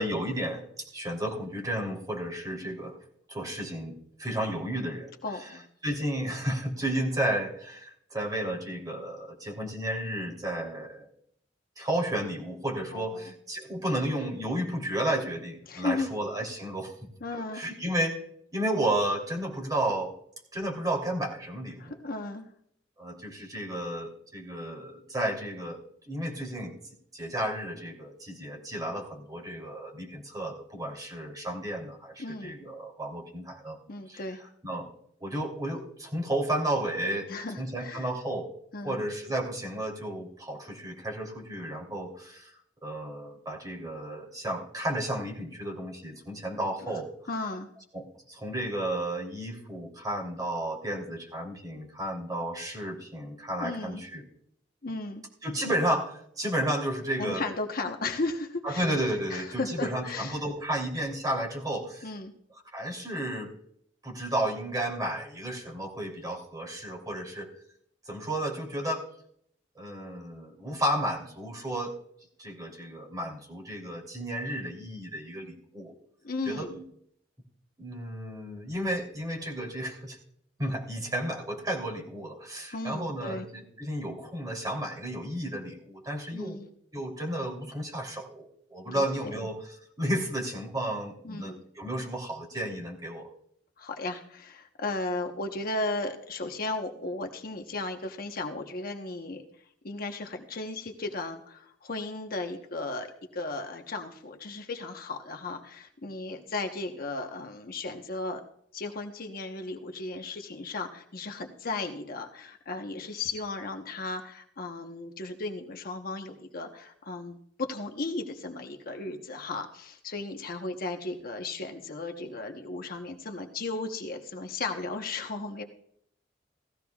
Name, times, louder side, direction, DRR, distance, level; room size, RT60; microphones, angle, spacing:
voice 1, 0.0-2.9 3.3-5.1 5.4-5.5 5.8-11.1 11.8-16.9 17.3-18.2 18.5-20.1 20.5-22.0 23.0-25.8 26.1-26.7 27.1-33.8 34.1-34.2 34.6-34.9 35.2-37.3 37.6-38.5 38.8-42.5 42.8-47.1 47.9-54.2 55.4-57.4 58.6-62.1 62.7-63.5 64.0-67.5 68.0-69.1 69.7-71.9 72.4-75.9 76.4-76.8 77.8-80.2 80.6-86.6 86.9-89.6 90.0-93.3, right 1 dB, 20° right, -1 dB, 3.2 m, -32 dB
voice 2, 5.2-5.6 12.9-13.3 15.7-16.1 17.2-17.6 21.8-22.4 32.2-32.6 33.9-34.4 37.3-38.1 38.7-39.0 46.8-47.0 47.3-47.7 53.6-54.0 54.8-55.2 57.2-58.8 59.3-60.4 62.0-62.3 76.2-76.8 82.7-83.5 86.3-86.7 88.9-89.0 91.2-91.6 93.8-99.4 99.8-108.4 108.7-125.6, left 3 dB, 55° left, 4 dB, 1.1 m, -35 dB
17.5 x 14.5 x 2.4 m, 0.69 s
head